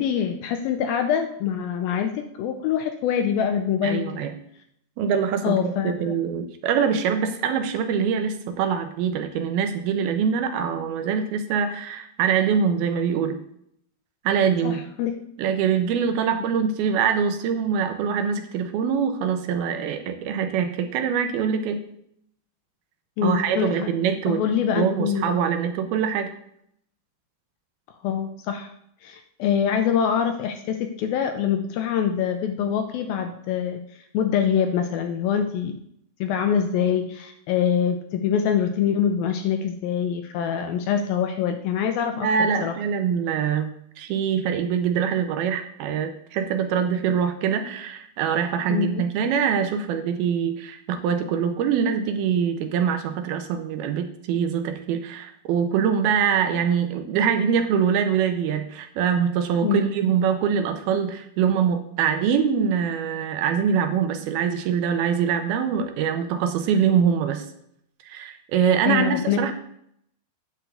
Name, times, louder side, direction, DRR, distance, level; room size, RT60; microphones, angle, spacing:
voice 1, 0.0-4.2 5.4-5.9 14.6-15.2 23.2-23.9 24.3-25.4 28.0-28.7 29.0-35.7 36.2-42.3 42.6-42.7 48.7-49.0 59.6-59.8 68.9-69.4, left 8 dB, 85° left, 6 dB, 2.2 m, -24 dB
voice 2, 3.8-4.3 5.0-13.4 14.2-14.8 15.4-21.9 23.2-24.4 24.8-26.3 42.2-67.5 68.0-69.5, right 7 dB, 80° right, 7 dB, 2.4 m, -24 dB
10.0 x 4.6 x 7.9 m, 0.71 s
omnidirectional pair, 4.8 m